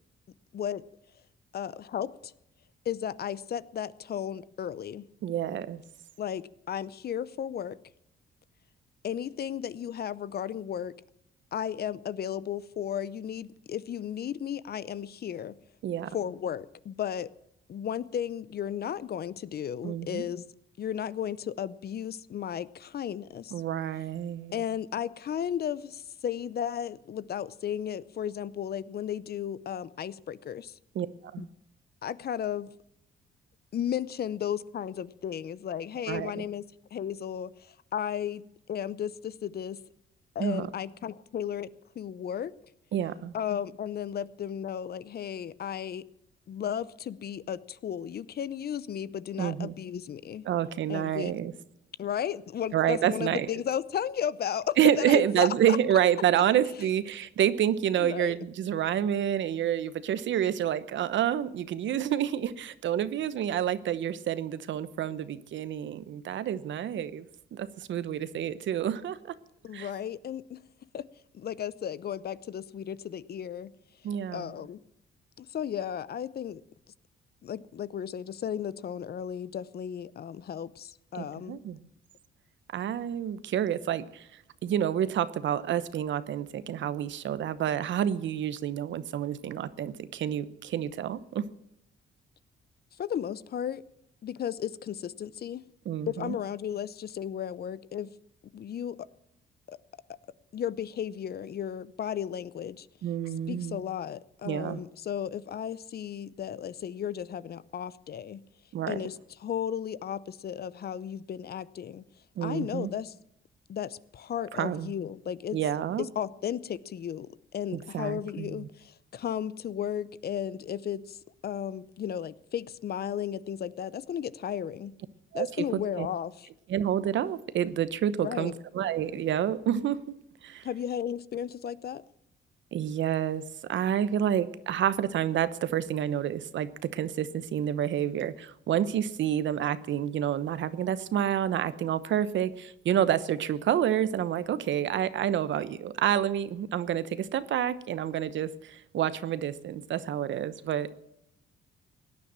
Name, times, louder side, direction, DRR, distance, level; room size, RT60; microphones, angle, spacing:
voice 1, 1.5-2.3 2.8-5.1 6.2-7.8 9.0-10.9 11.5-15.6 16.1-17.3 17.7-20.4 20.8-23.5 24.5-30.7 31.4-31.5 32.0-32.7 33.7-36.6 36.9-38.4 38.7-39.8 40.3-41.7 42.0-42.5 43.3-46.0 46.5-50.5 50.9-51.3 52.0-55.8 58.0-58.3 69.6-70.6 70.9-71.1 71.3-73.7 74.3-74.8 75.4-76.6 77.4-81.6 93.0-93.8 94.2-95.6 96.1-98.1 98.5-99.0 99.7-99.8 100.5-102.9 103.5-108.4 108.9-112.0 112.4-113.1 113.7-115.6 116.0-124.9 125.3-126.5 128.2-128.5 130.6-132.0, left 9 dB, 50° left, 18 dB, 0.7 m, -34 dB
voice 2, 5.2-5.8 15.8-16.1 19.8-20.3 23.5-24.6 30.9-31.1 31.3-31.5 36.1-36.4 40.4-40.7 42.9-43.3 49.4-49.7 50.4-51.5 52.7-53.5 54.8-67.3 67.5-69.3 69.7-69.9 74.0-74.5 81.1-81.8 82.7-84.3 84.6-91.4 95.8-96.3 103.0-103.8 104.4-104.8 108.7-109.0 112.4-112.9 114.6-114.9 115.5-116.1 117.7-118.7 125.3-126.1 126.7-130.2 130.4-130.7 132.7-133.4 133.7-150.9, right 10 dB, 70° right, 15 dB, 1.0 m, -28 dB
17.5 x 10.0 x 7.5 m, 0.81 s
cardioid pair, 90°, 20 cm